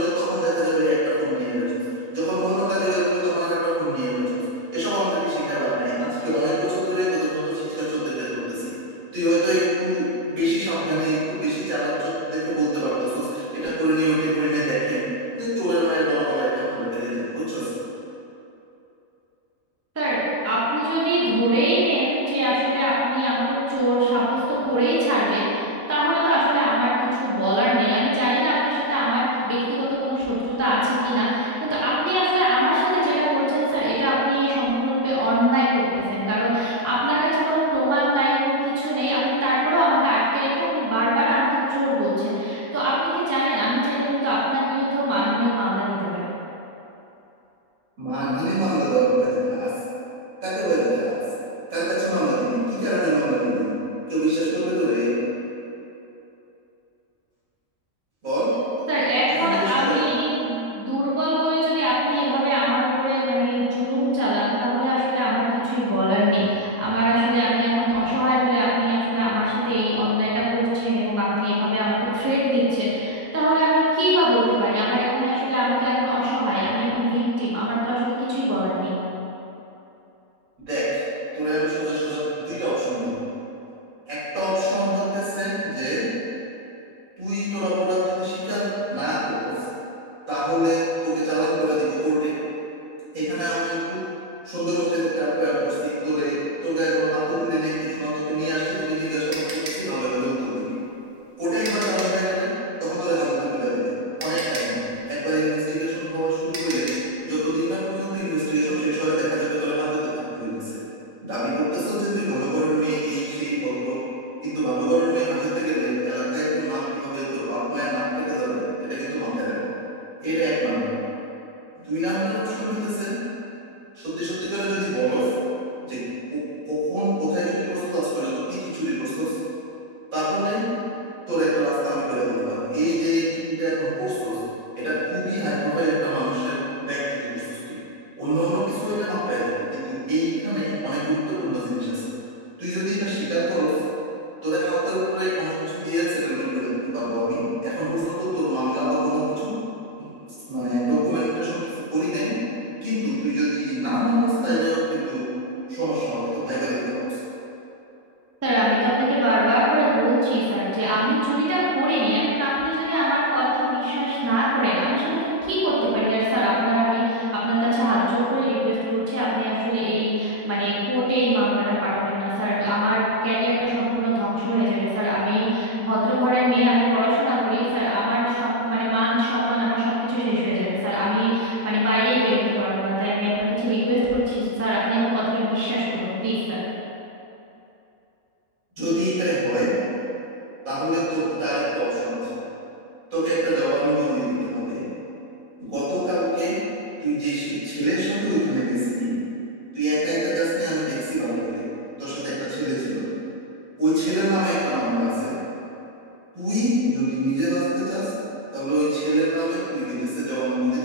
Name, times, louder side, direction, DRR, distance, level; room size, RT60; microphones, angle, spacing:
voice 1, 0.0-4.4 4.7-8.8 9.1-15.1 15.4-17.7 48.0-49.7 50.4-51.2 51.7-53.7 54.1-55.1 58.2-58.5 59.3-60.1 80.7-81.0 81.3-83.2 84.1-86.1 87.2-89.7 90.3-92.4 93.1-94.0 94.4-100.8 101.4-102.5 102.8-103.9 104.2-106.9 107.2-110.8 111.2-114.0 114.4-119.6 120.2-120.9 121.8-123.2 124.0-125.3 125.8-129.3 130.1-130.7 131.3-134.4 134.8-137.8 138.2-142.0 142.6-143.8 144.4-149.6 150.0-150.1 150.5-152.4 152.8-155.3 155.7-157.2 188.8-189.7 190.7-192.4 193.1-194.9 195.6-196.6 197.0-199.1 199.7-201.7 202.0-203.1 203.8-205.4 206.4-208.1 208.5-210.8, right 1 dB, 80° right, -10 dB, 1.9 m, -24 dB
voice 2, 20.0-46.3 58.9-78.9 158.4-186.6, equal, 20° right, -7 dB, 0.4 m, -22 dB
sound 1, 98.4-102.3 103.7-103.8 104.2-107.2, right 2 dB, 55° right, 0.7 m, -35 dB
4.9 x 3.0 x 2.6 m, 2.9 s
omnidirectional pair, 1.4 m